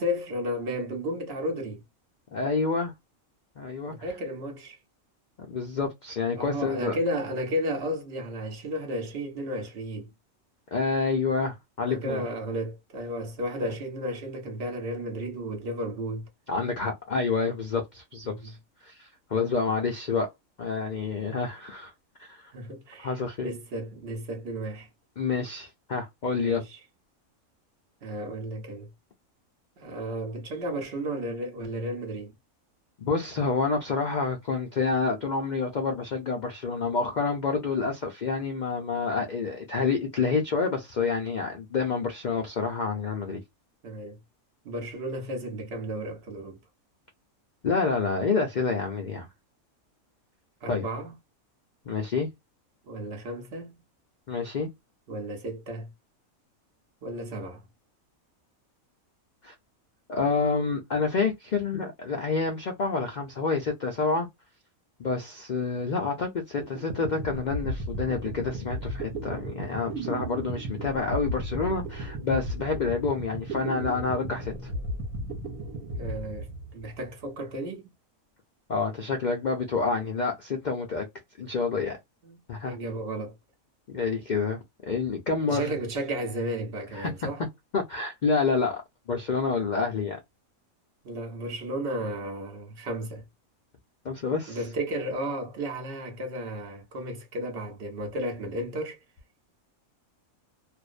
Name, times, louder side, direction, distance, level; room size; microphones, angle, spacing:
voice 1, 0.0-1.8 3.9-4.8 6.3-10.1 11.8-16.3 18.2-18.5 22.5-24.9 26.4-26.8 28.0-28.9 29.8-32.3 43.8-44.2 44.6-46.6 50.6-51.1 52.9-53.8 55.1-55.9 57.0-57.7 75.9-77.9 82.2-82.4 82.6-83.3 85.5-87.4 91.0-93.2 94.5-99.0, equal, 50° right, 0.9 m, -33 dB
voice 2, 2.3-2.9 3.6-3.9 5.5-6.9 10.7-12.2 16.5-18.6 18.9-20.3 20.6-21.9 22.3-22.4 23.0-23.5 25.2-26.6 33.0-43.4 47.6-49.3 50.7-50.8 51.9-52.3 54.3-54.7 59.4-59.5 60.1-64.3 65.0-74.7 78.7-81.0 81.4-82.0 82.5-82.7 83.9-85.8 86.9-87.1 87.7-88.8 89.1-90.2 94.0-94.6, left 4 dB, 75° left, 0.4 m, -28 dB
sound 1, 66.3-66.4 66.6-77.1, right 1 dB, 80° right, 1.1 m, -35 dB
2.5 x 2.0 x 2.4 m
omnidirectional pair, 1.5 m